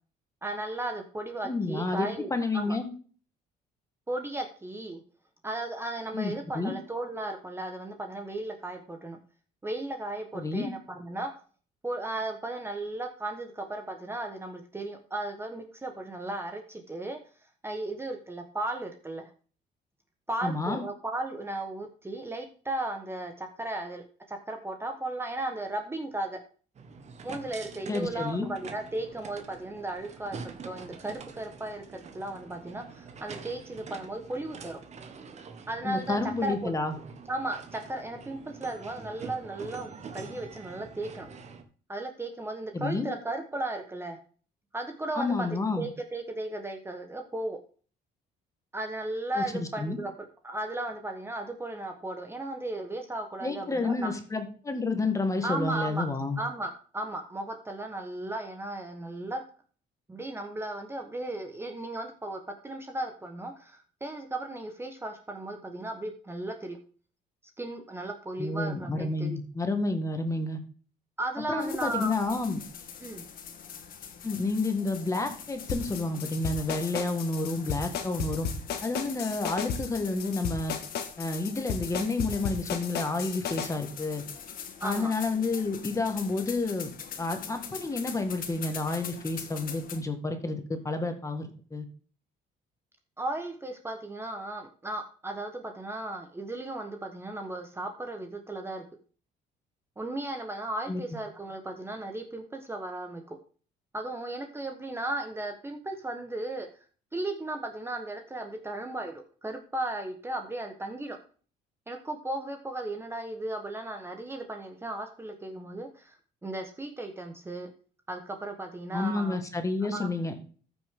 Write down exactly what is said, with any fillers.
அ நல்லா அது பொடிவாக்கி அப்படிங்களா? அது காய எப்படி வச்சு பண்ணுவீங்க? ஆமா. பொடியாக்கி, அதாவது அத நம்ம ம். இது சரி, பண்றோம்ல, தோல்லாம் இருக்கும்ல, அத வந்து பார்த்தீங்கன்னா, வெயில்ல காய போட்டுறணும். வெயில்ல காய சரி. போட்டு என்ன பண்ணணும்னா, பொ அ பார்த்தா நல்லா காஞ்சதுக்கு அப்புறம் பார்த்தீங்கன்னா, அது நம்மளுக்கு தெரியும். அதுக்கப்புறம் மிக்ஸில போட்டு நல்லா அரைச்சிட்டு, அ இது இருக்குல்ல, பால் இருக்குல்ல, பால் ஆமா. போ பால் நான் ஊத்தி, லைட்டா அந்த சர்க்கரை அதில் சர்க்கரை போட்டா போடலாம். ஏன்னா, அந்த ரப்பிங்க்காக. மூஞ்சில இருக்க சரி, இதுவெல்லாம் சரி. வந்து பார்த்தீங்கன்னா, தேய்க்கும்போது பார்த்தீங்கன்னா, இந்த அழுக்கா இருக்கட்டும், இந்த கருப்பு கருப்பா இருக்கிறதுலாம் வந்து பார்த்தீங்கன்னா, அந்த தேய்ச்சு இது பண்ணும்போது பொலிவு தரும். அந்த அதனால தான் சர்க்கரை போட்டு கரும்புள்ளிகளா? ஆமா. சர்க்கரை ஏன்னா பிம்பிள்ஸ்லாம் இருக்கும்போது நல்லா நல்லா கைய வச்சு நல்லா தேய்க்கணும். அதெல்லாம் தேய்க்கும்போது இந்த சரி. கழுத்துல கருப்பெல்லாம் இருக்குல்ல, அது கூட வந்து ஆமாமா. பார்த்தீங்கன்னா, தேய்க்க தேய்க்க தேய்க்க தேய்க்க போகும். அது நல்லா ஓ! இது சரி, சரி. பண்ணதுக்கு அப்புறம் அதெல்லாம் வந்து பார்த்தீங்கன்னா, அதுபோல நான் போடுவேன். ஏன்னா வந்து வேஸ்ட் ஆகக்கூடாது அப்டின்னா தேய்க்கிறதுன்னா, இந்த நான் ஸ்க்ரப் பண்றதுன்ற மாரி ஆமா, சொல்லுவாங்களே ஆமா, அதுவா? ஆமா, ஆமா. முகத்தெல்லாம் நல்லா ஏன்னா நல்லா அப்படியே நம்மள வந்து அப்படியே எ நீங்க வந்து இப்போ ஒரு பத்து நிமிஷம் தான் அது பண்ணணும். தேய்ச்சதுக்கப்புறம் நீங்க ஃபேஸ் வாஷ் பண்ணும்போது பார்த்தீங்கன்னா, அப்படியே நல்லா தெரியும். ஸ்கின் நல்லா ஓ! பொலிவா இருக்கிற மாரி அருமைங்க, தெரியும். அருமைங்க, அருமைங்க. அதெல்லாம் அப்புறம் வந்து வந்து நான் பார்த்தீங்கன்னா, ம். ம் நீங்க இந்த பிளாக் ஹெட்ஸ்ன்னு சொல்லுவாங்க பார்த்தீங்களா? இந்த வெள்ளையா ஒண்ணு வரும், பிளாக்கா ஒண்ணு வரும். அது வந்து இந்த அழுக்குகள் வந்து நம்ம அ இதுல இந்த எண்ணெய் மூலியமா நீங்க சொன்னீங்கல்ல, ஆயிலி ஃபேஸா இருக்கு. ஆமா. அதனால வந்து இதாகும்போது, அ அப்ப நீங்க என்ன பயன்படுத்துவீங்க? அந்த ஆயிலி ஃபேஸ வந்து கொஞ்சம் குறைக்கிறதுக்கு, பளபளப்பு ஆகுறதுக்கு? ஆயில் ஃபேஸ் பார்த்தீங்கன்னா, நான் அதாவது பார்த்தீங்கன்னா, இதுலயும் வந்து பார்த்தீங்கன்னா, நம்ம சாப்பிடுற விதத்தில தான் இருக்கு. உண்மையா என்ன பார்த்தீங்கன்னா, ஆயில் ஃபேஸா கண்டிப்பா. இருக்கவங்களுக்கு பார்த்தீங்கன்னா, நெறைய பிம்பிள்ஸ்லாம் வர ஆரம்பிக்கும். அதுவும் எனக்கு எப்படின்னா, இந்த பிம்பிள்ஸ் வந்து கிள்ளிட்டுனா பார்த்தீங்கன்னா, அந்த இடத்துல அப்படியே தழும்பாயிடும். கருப்பா ஆயிட்டு அப்படியே அது தங்கிடும். எனக்கும் போகவே போகாது. என்னடா இது? அப்படிலாம் நான் நெறைய இது பண்ணியிருக்கேன். ஹாஸ்பிட்டல்ல கேட்கும்போது, இந்த ஸ்வீட் ஐட்டம்ஸு, அதுக்கப்புறம் பார்த்தீங்கன்னா ஆமாங்க. சரியா ஆ சொன்னீங்க.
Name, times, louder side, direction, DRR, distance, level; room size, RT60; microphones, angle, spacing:
voice 1, 0.4-2.7 4.1-5.0 5.4-9.2 9.6-11.3 11.8-17.2 17.6-19.3 20.3-26.4 27.2-34.8 35.7-36.7 37.3-41.3 41.9-44.2 44.7-47.6 48.7-50.1 50.4-54.1 55.4-56.1 56.4-59.4 60.1-66.8 67.6-69.4 71.2-72.1 73.0-73.2 84.8-85.1 93.2-98.8 100.0-103.4 103.9-106.7 107.1-109.1 109.4-111.2 111.9-116.2 116.4-117.7 118.1-119.4 119.8-120.1, right 2 dB, 15° right, 4 dB, 1.2 m, -35 dB
voice 2, 1.4-2.9 6.1-6.7 10.3-10.7 20.4-20.8 27.9-28.5 35.8-36.9 42.7-43.1 45.1-45.9 49.3-50.0 53.4-56.4 68.4-70.6 71.4-72.6 74.2-78.5 78.8-80.8 81.2-84.2 84.8-86.9 87.2-91.9 100.9-101.0 118.9-120.3, left 3 dB, 20° left, 6 dB, 1.7 m, -30 dB
sound 1, 26.7-41.6, right 5 dB, 40° right, 1.4 m, -45 dB
sound 2, 71.6-90.0, left 8 dB, 55° left, 1.6 m, -43 dB
sound 3, 75.7-83.7, left 6 dB, 70° left, 1.7 m, -34 dB
13.5 x 6.1 x 3.7 m, 0.40 s
cardioid pair, 110°, 17 cm